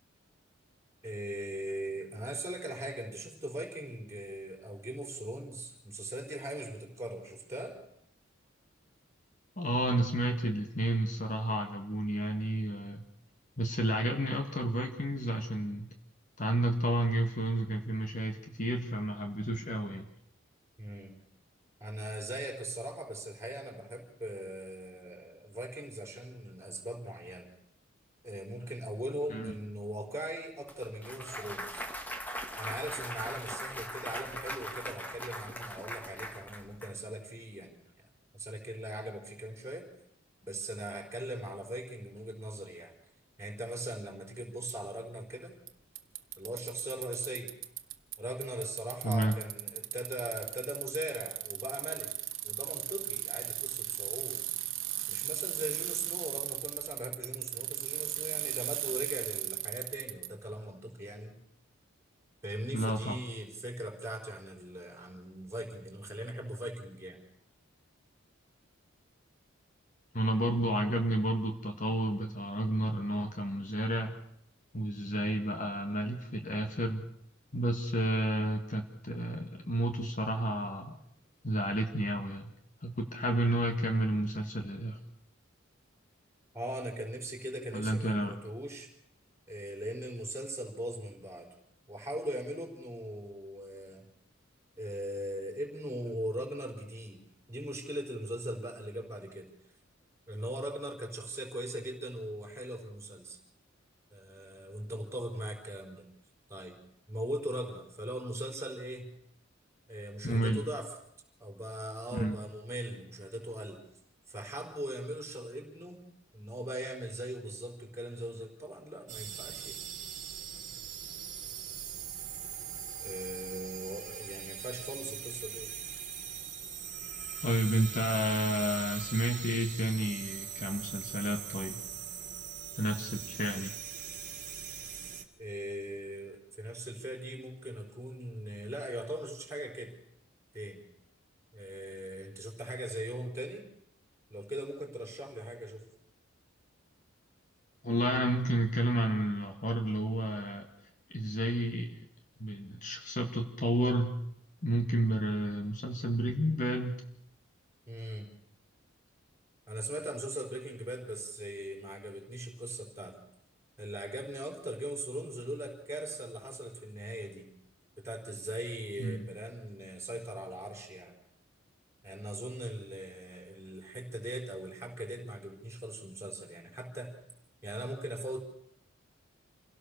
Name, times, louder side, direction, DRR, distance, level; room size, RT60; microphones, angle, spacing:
voice 1, 1.0-7.8 20.8-21.1 21.8-27.5 28.2-31.8 32.6-38.1 38.3-39.8 40.4-42.9 43.4-45.6 46.4-47.5 48.2-52.1 52.4-54.4 55.1-61.4 62.4-67.2 86.5-88.9 89.5-91.5 91.9-94.0 94.8-97.2 97.5-99.4 100.3-103.4 104.1-106.1 106.5-106.8 107.1-109.1 109.9-110.9 111.4-113.8 114.3-116.0 116.3-119.8 123.0-125.7 135.4-140.0 140.5-140.8 141.5-143.7 144.3-145.8 155.3-155.5 157.9-158.3 159.7-163.2 163.8-167.5 168.0-171.2 172.0-177.2 177.6-178.4, right 1 dB, 15° right, 3 dB, 4.6 m, -40 dB
voice 2, 9.6-13.0 13.6-15.9 16.4-20.1 29.3-29.5 49.0-49.3 62.7-63.2 70.1-74.1 74.7-77.0 77.5-81.0 81.4-82.5 82.8-85.0 87.7-88.3 110.2-110.6 112.1-112.4 127.4-131.8 132.8-133.7 147.8-150.7 151.1-152.0 152.4-154.2 154.6-157.0 169.0-169.2, right 1 dB, 40° left, 5 dB, 1.8 m, -31 dB
Clapping / Cheering / Applause, 30.7-36.9, equal, 10° left, 1.7 m, -40 dB
Bicycle, 44.7-44.8 45.7-45.8 46.0-48.2 48.4-60.3, right 15 dB, 75° right, 1.4 m, -36 dB
sound 1, 119.1-135.2, right 8 dB, 40° right, 2.3 m, -41 dB
27.5 x 17.0 x 6.7 m, 0.73 s
head